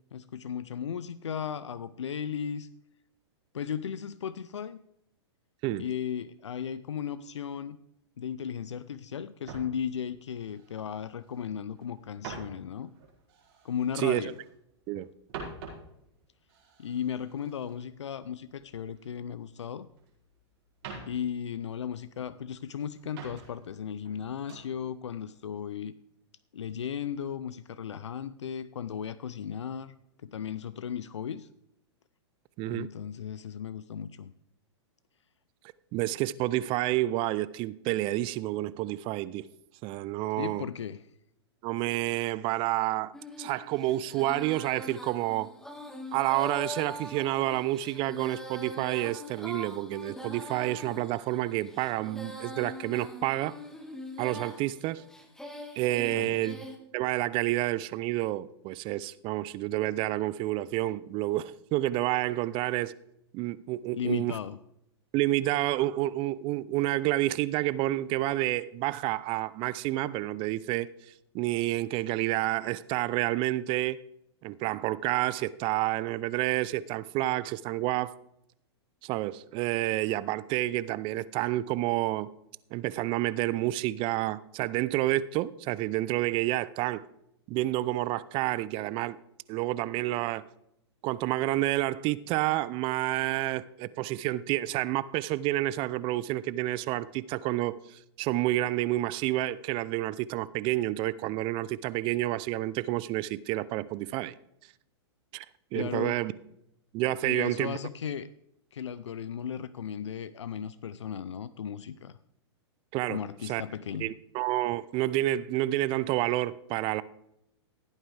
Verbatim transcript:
Escucho mucha música, hago playlists. Pues yo utilizo Spotify Sí, y ahí hay como una opción de inteligencia artificial que es un D J que te va recomendando como canciones, ¿no? Como una sí, eso. radio. Y me ha recomendado música, música chévere que me ha gustado. Y no, la música, pues yo escucho música en todas partes, en el gimnasio, cuando estoy leyendo, música relajante, cuando voy a cocinar, que también es otro de mis hobbies. Ujú. Entonces eso me gusta mucho. Ves que Spotify, guau, yo estoy peleadísimo con Spotify, tío. O sea, ¿Sí? ¿Por no, qué? no me para, ¿sabes? Como usuario, o sea, es decir, como a la hora de ser aficionado a la música con Spotify es terrible, porque Spotify es una plataforma que paga, es de las que menos paga a los artistas. Claro. Eh, el tema de la calidad del sonido, pues es, vamos, si tú te metes a la configuración, lo, lo que te vas a encontrar es mm, un, un- Limitado. limitado, un- un- un- una clavijita que, pon- que va de baja a máxima, pero no te dice ni en qué calidad está realmente, en plan por K, si está en M P tres, si está en FLAC, si está en WAV, ¿sabes? Eh, y aparte que también están como empezando a meter música, o sea, dentro de esto, o sea, es decir, dentro de que ya están viendo cómo rascar y que además luego también los cuanto más grande es el artista, más exposición tiene, o sea, más peso tienen esas reproducciones que tienen esos artistas cuando son muy grandes y muy masivas que las de un artista más pequeño. Entonces, cuando eres un artista pequeño, básicamente es como si no existieras para Spotify. Y Claro. entonces, yo hace Y ya un eso tiempo. hace que, que el algoritmo le recomiende a menos personas, ¿no? Tu música, como Claro, o sea, artista pequeño. no, no tiene, no tiene tanto valor para la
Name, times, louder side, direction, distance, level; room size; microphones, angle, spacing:
voice 1, 0.1-2.7 3.5-4.8 5.8-7.8 8.2-12.9 13.6-14.4 16.8-19.9 21.0-25.9 26.5-31.5 32.7-34.3 40.4-41.1 56.1-56.4 63.9-64.6 105.7-106.2 107.2-108.3 108.7-112.2 113.1-114.1, left 8 dB, 85° left, 0.5 m, -36 dB
sound 1, 9.4-11.5 11.8-14.6 14.9-19.1 19.4-20.3 20.7-22.5 22.9-23.8 24.0-24.7 25.2-25.5, right 4 dB, 55° right, 5.2 m, -47 dB
voice 2, 32.6-32.9 35.9-39.5 39.8-40.7 41.6-43.1 43.4-45.5 46.1-53.5 54.2-55.0 55.8-56.7 56.9-62.9 63.3-64.3 65.1-70.9 71.3-74.0 74.4-78.1 79.0-82.3 82.7-87.0 87.5-89.2 89.5-90.4 91.0-104.3 105.3-105.5 105.7-106.3 106.9-107.8 112.9-113.2 113.5-113.6 114.0-117.0, right 16 dB, 35° right, 0.5 m, -29 dB
Female singing, 43.1-56.8, equal, 5° left, 1.7 m, -43 dB
16.0 x 9.2 x 3.4 m
hypercardioid pair, 110°, 15 cm